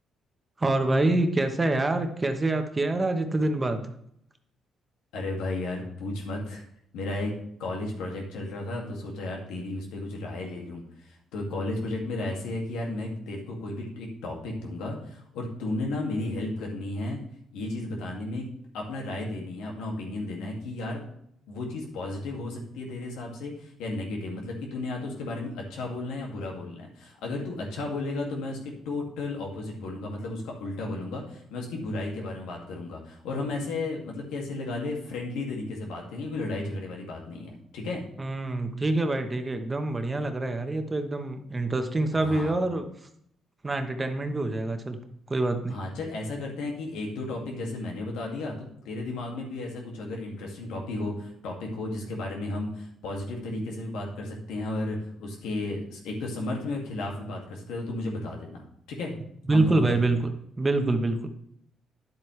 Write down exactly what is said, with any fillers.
और भाई कैसा है यार? कैसे याद किया यार आज इतने दिन बाद? अरे भाई यार पूछ मत। मेरा एक कॉलेज प्रोजेक्ट चल रहा था तो सोचा यार तेरी उस पर कुछ राय ले लूँ। तो कॉलेज प्रोजेक्ट में ऐसे है कि यार मैं तेरे को कोई भी एक टॉपिक दूंगा और तूने ना मेरी हेल्प करनी है। ये चीज़ बताने में अपना राय देनी है, अपना ओपिनियन देना है कि यार वो चीज़ पॉजिटिव हो सकती है तेरे हिसाब से या नेगेटिव। मतलब कि तूने या तो उसके बारे में अच्छा बोलना है या बुरा बोलना है। अगर तू अच्छा बोलेगा तो मैं उसके टोटल ऑपोजिट बोलूँगा, मतलब उसका उल्टा बोलूँगा। मैं उसकी बुराई के बारे में बात करूँगा। और हम ऐसे मतलब कि ऐसे लगा ले फ्रेंडली तरीके से बात करेंगे, कोई लड़ाई झगड़े वाली बात नहीं है, ठीक है। हम्म, ठीक है भाई, ठीक है। एकदम बढ़िया लग रहा है यार, ये तो एकदम इंटरेस्टिंग सा भी है हाँ और अपना एंटरटेनमेंट भी हो जाएगा। चल, कोई बात नहीं। हाँ, चल ऐसा करते हैं कि एक दो टॉपिक जैसे मैंने बता दिया तो तेरे दिमाग में भी ऐसा कुछ अगर इंटरेस्टिंग टॉपिक हो टॉपिक हो जिसके बारे में हम पॉजिटिव तरीके से भी बात कर सकते हैं और उसके एक तो समर्थ में और खिलाफ में बात कर सकते हैं, तो तू मुझे बता देना, ठीक है। हम बिल्कुल दोनों भाई, कर लेंगे। बिल्कुल। बिल्कुल बिल्कुल।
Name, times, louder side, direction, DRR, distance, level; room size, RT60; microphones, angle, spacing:
voice 1, 0.6-3.9 38.2-42.8 43.6-45.0 45.3-45.8 59.5-60.3 60.6-61.3, right 2 dB, 20° right, 7 dB, 1.1 m, -26 dB
voice 2, 5.1-6.6 6.9-7.3 7.6-17.2 17.5-18.5 18.7-21.0 21.5-38.0 42.1-42.5 45.7-48.5 48.8-58.6 58.9-59.1 59.5-60.1, left 2 dB, 90° left, 0 dB, 2.3 m, -33 dB
10.5 x 7.9 x 3.3 m, 0.71 s
cardioid pair, 95°, 0 cm